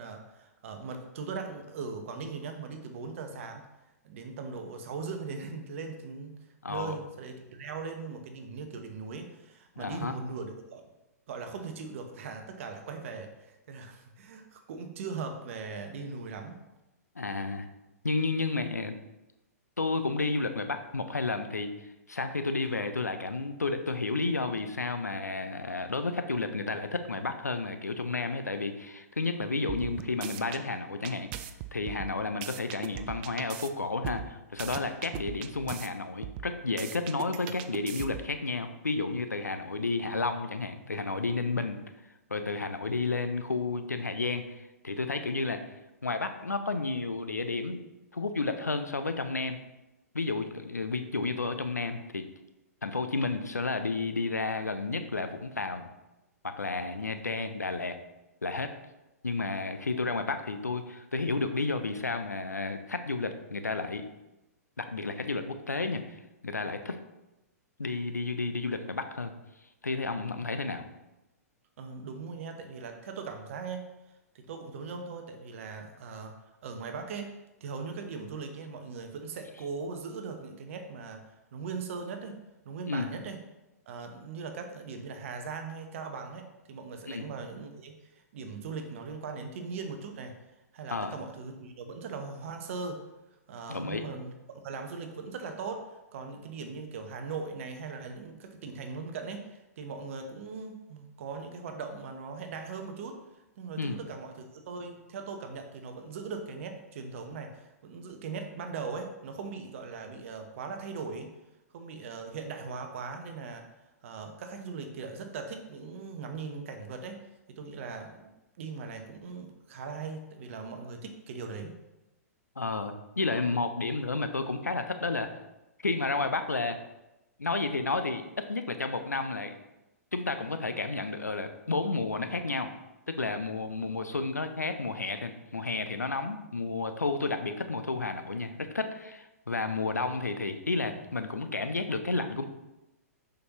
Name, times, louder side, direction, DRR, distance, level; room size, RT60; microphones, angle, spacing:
voice 1, 0.0-3.7 4.0-10.8 11.3-16.6 71.8-73.9 74.3-83.4 83.9-90.3 90.7-93.0 93.5-94.3 94.6-103.2 103.6-111.3 111.7-113.7 114.0-118.3 118.6-121.7, right 4 dB, 55° right, 5 dB, 1.0 m, -40 dB
voice 2, 6.6-6.9 9.8-10.2 17.2-17.7 18.0-19.0 19.8-21.7 22.1-41.8 42.3-45.6 46.0-47.8 48.1-49.6 50.1-52.3 52.8-55.9 56.4-58.0 58.4-58.7 59.2-64.1 64.8-66.2 66.4-67.0 67.8-69.3 69.8-70.8 82.9-83.1 87.1-87.3 90.9-91.2 93.7-94.0 103.8-104.0 122.6-125.3 125.8-126.8 127.4-129.5 130.1-132.7 133.1-142.5, left 3 dB, 90° left, 8 dB, 0.6 m, -31 dB
sound 1, 29.7-30.6 31.0-33.7 34.0-35.9 36.2-38.4, right 11 dB, 35° right, 0.4 m, -40 dB
6.6 x 5.3 x 3.0 m, 0.97 s
figure-of-eight pair, 115°, 9 cm